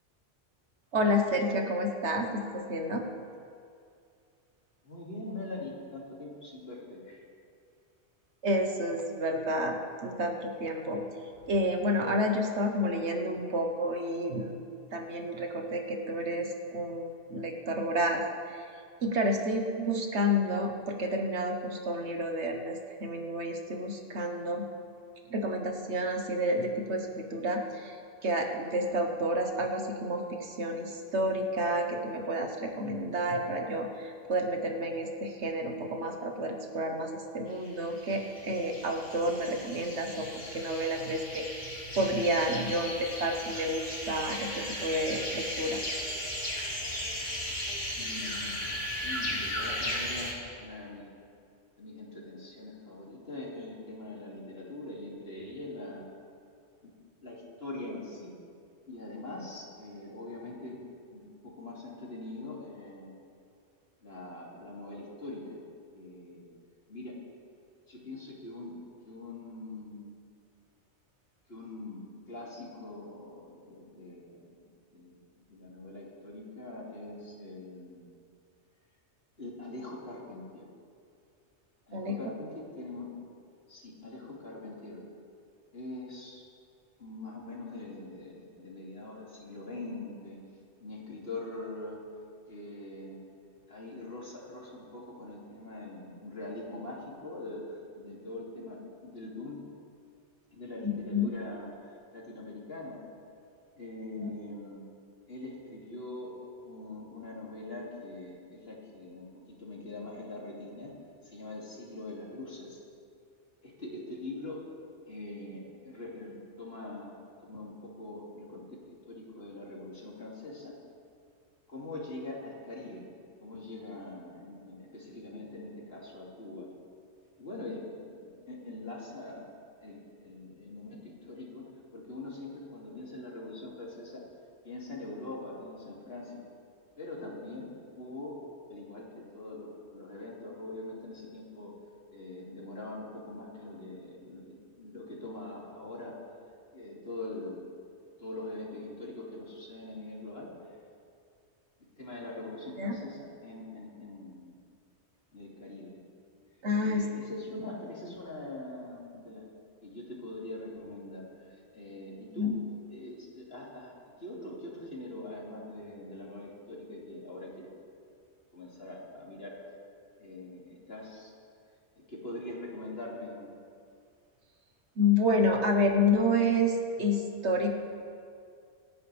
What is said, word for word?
Hola Sergio, ¿cómo estás? ¿Qué estás haciendo? Muy bien, Melanie, tanto tiempo sin verte. Eso es verdad, tanto tiempo. Eh, bueno, ahora yo estaba como leyendo un poco y mm, también recordé que tú eres un lector voraz. Y claro, estoy buscando, porque he terminado justo un libro de Ernest Hemingway, estoy buscando recomendación así de, de tipo de escritura que ha- de esta autora, es algo así como ficción histórica que tú me puedas recomendar para yo poder meterme en este género un poco más, para poder explorar más este mundo. ¿Qué eh, autor me recomiendas o por qué novela crees que podría yo empezar si me gusta este tipo de lectura? Mm, de todas maneras, una de mis, de mis entretenciones favoritas es el tema de la literatura y entre ellas la, la historia en sí. Y además, eh, obviamente, un poco más entretenido, eh, la, la novela histórica. Eh, Mira, yo pienso que un, que un, que un clásico de, de- de- de la novela histórica es el, el Alejo Carpentier. Alejo Alejo. Carpentier tiene, ma- sí, Alejo Carpentier es más o menos de, de- de mediados del siglo veinte, un escritor que ahí roza, roza un poco con el tema del realismo mágico, de, de todo el tema del boom de la Ujú. literatura latinoamericana. Eh, Él escribió un- una novela que es la que un poquito me queda más en la retina, se llama El siglo de las luces. Este, este libro eh, re- eh, toma, toma un poco el contexto histórico de la Revolución Francesa, cómo llega al Caribe, cómo llega en- en- específicamente en este caso a Cuba. Y bueno, y, eh, enlaza el, el- el momento histórico, porque uno siempre cuando piensa en la Revolución Francesa piensa en Europa, piensa en Francia, pero también hubo, al igual que todos los, los eventos, obviamente en ese tiempo eh, demoraban un poco más que lo que, lo que, lo que toma ahora eh, todo el- todos los eventos históricos que nos suceden a nivel global. El tema de la Revolución ¿Ya? Francesa en, en- en- en el Caribe. Ah, Eh, esa es una, esa es una de las que yo te podría recomendar. Eh, ¿y tú, eh, has- has- qué otro, qué otro género, además de, de la novela histórica, que ahora quieres comenzar a, a mirar, eh, estás, qué podrías recomendarme? bueno, a ver, no es histórico,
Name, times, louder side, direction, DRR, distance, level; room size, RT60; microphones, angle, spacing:
voice 1, 0.9-3.1 8.4-9.8 10.0-11.0 11.5-18.6 19.0-24.6 25.3-28.0 28.2-45.8 81.9-82.2 100.8-101.3 104.2-104.3 152.8-153.0 156.6-157.0 162.3-162.6 175.0-177.7, equal, 70° right, 3 dB, 1.5 m, -30 dB
voice 2, 4.8-7.2 47.9-51.1 51.8-56.1 56.8-56.9 57.2-58.3 58.9-60.8 61.1-63.1 64.0-65.6 65.9-66.5 66.9-67.2 67.9-68.7 69.0-70.2 71.5-74.7 74.9-75.2 75.5-78.1 79.4-80.7 81.9-83.1 83.7-85.0 85.7-86.4 87.0-90.4 90.8-92.0 92.5-93.2 93.7-99.6 100.5-103.0 103.8-104.9 105.3-106.3 106.6-110.9 111.2-112.8 113.6-114.6 115.1-117.2 117.4-120.8 121.7-123.1 123.4-126.7 127.4-129.5 129.8-131.7 131.9-134.2 134.6-136.4 137.0-137.7 138.0-138.4 138.7-141.7 142.1-146.2 146.7-147.6 148.2-150.5 152.0-154.6 155.3-156.0 156.8-159.5 159.8-162.5 162.9-167.7 168.5-169.7 170.2-171.3 172.1-173.6, left 2 dB, 55° left, -4 dB, 3.0 m, -43 dB
sound 1, 37.5-50.3, left 1 dB, 90° left, 3.6 m, -36 dB
26.0 x 10.0 x 3.4 m, 2.3 s
omnidirectional pair, 1.2 m